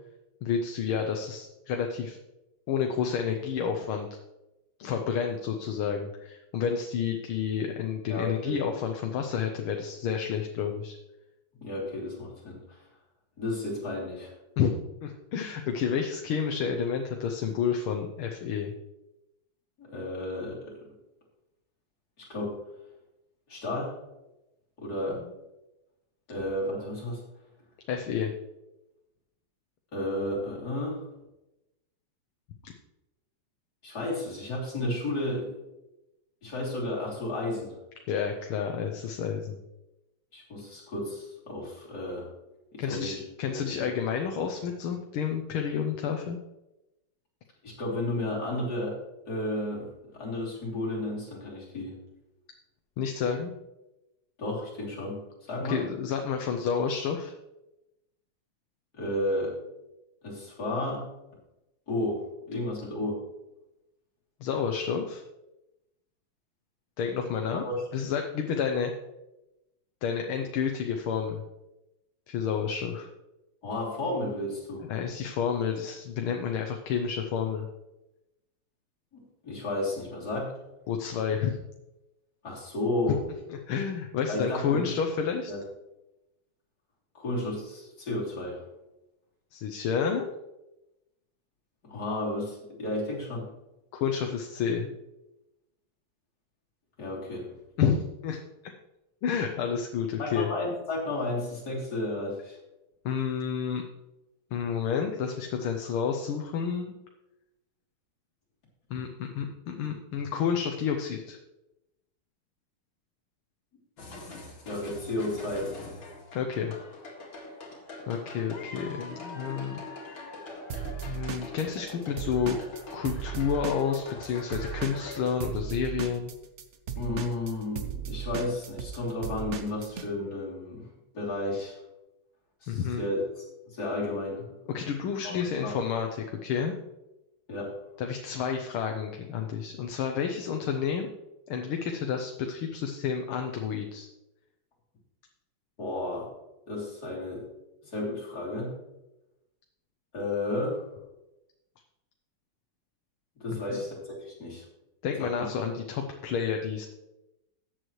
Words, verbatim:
willst du ja, dass es relativ ohne großer Energieaufwand verbrennt sozusagen. Und wenn es die, die, en- den Ja, okay. Energieaufwand von Wasser hätte, wäre das sehr schlecht, glaube ich. Ja, okay, das macht Sinn. Das ist jetzt peinlich. Okay, welches chemische Element hat das Symbol von Fe? Äh, Ich glaube, Stahl oder, äh, warte, was war's? Fe. Äh, äh, äh. Ich weiß es, ich habe es in der Schule, ich weiß sogar, ach so, Eisen. Ja, klar, es ist Eisen. Ich muss es kurz auf äh, Kennst du Italienisch. dich, kennst du dich allgemein noch aus mit so dem Periodentafeln? Ich glaube, wenn du mir andere, äh, andere Symbole nennst, dann kann ich die. Nicht sagen? Doch, ich denke schon. Sag Okay, mal. sag mal von Sauerstoff. Äh, Es war O. Irgendwas mit O. Sauerstoff. Denk noch mal nach. Das sag, gib mir deine, deine endgültige Formel für Sauerstoff. Oh, Formel willst du? Ja, ist die Formel, das benennt man ja einfach chemische Formel. Ich weiß es nicht mehr. Sag. O zwei. Ach so. Weißt Ja, du ich dann dachte, Kohlenstoff vielleicht? ja, Kohlenstoff ist C O zwei. Sicher? Oh, was? Ja, ich denke schon. Kohlenstoff ist C. Ja, okay. Alles gut, Sag noch okay. eins, sag noch eins. Das nächste weiß ich. Mm, Moment, lass mich kurz eins raussuchen. Mm, mm, mm, mm, mm, Kohlenstoffdioxid. Ja, okay, C O zwei. Okay, okay, okay. Ähm, mm, kennst du dich gut mit so Kultur aus, beziehungsweise Künstlern oder Serien? Hm, ich weiß nicht. Es kommt drauf an, in was für einem Bereich. Es ist Mhm. sehr, sehr allgemein. Okay, du, du Aber studierst ja klar. Informatik, okay? Ja. Da habe ich zwei Fragen an dich. Und zwar, welches Unternehmen entwickelte das Betriebssystem Android? Boah, das ist eine sehr gute Frage. Äh, Das weiß ich tatsächlich nicht. Denk mal Sag nach mal. so an die Top-Player, die es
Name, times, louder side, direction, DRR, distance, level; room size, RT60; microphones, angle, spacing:
voice 1, 0.4-2.2 2.7-4.1 4.8-11.0 14.6-14.7 15.0-18.7 27.9-28.3 32.6-32.7 38.1-39.6 42.8-46.4 53.0-53.5 55.6-57.3 64.4-65.2 67.0-67.6 67.9-68.9 70.0-71.4 72.3-73.1 74.9-77.7 80.9-81.6 83.5-85.5 89.5-90.3 93.9-94.9 97.8-98.7 99.2-100.5 103.0-103.8 104.5-106.9 108.9-111.4 116.3-116.7 118.1-119.8 121.1-122.6 122.9-126.3 132.7-133.1 134.7-136.7 138.0-141.1 141.5-144.1 153.5-153.8 155.0-156.9, left 7 dB, 85° left, 3 dB, 1.7 m, -30 dB
voice 2, 8.1-8.6 11.6-12.8 13.4-14.3 19.8-20.7 22.2-22.6 23.5-24.0 24.8-25.2 26.3-27.2 29.9-31.0 33.8-35.5 36.4-37.7 40.3-42.3 42.7-43.2 43.5-43.9 47.6-49.0 49.3-52.0 54.4-55.9 58.9-59.6 60.2-61.1 61.9-63.2 67.6-67.7 73.6-74.9 79.1-80.6 82.4-83.2 84.3-84.9 85.5-85.6 87.1-88.6 91.8-93.5 97.0-97.5 100.2-102.6 114.6-115.7 127.0-130.9 131.1-131.8 132.6-134.5 135.2-135.3 135.6-135.8 137.5-137.7 145.8-146.3 146.7-147.5 147.8-148.8 150.1-150.9 153.4-154.6 155.2-155.5, left 1 dB, 50° left, -5 dB, 3.7 m, -32 dB
sound 1, 114.0-125.2, left 2 dB, 70° left, 3.0 m, -43 dB
Drum kit / Drum, 120.7-124.3 124.5-130.1, right 7 dB, 70° right, 0.7 m, -36 dB
14.0 x 8.3 x 3.1 m, 0.94 s
omnidirectional pair, 2.3 m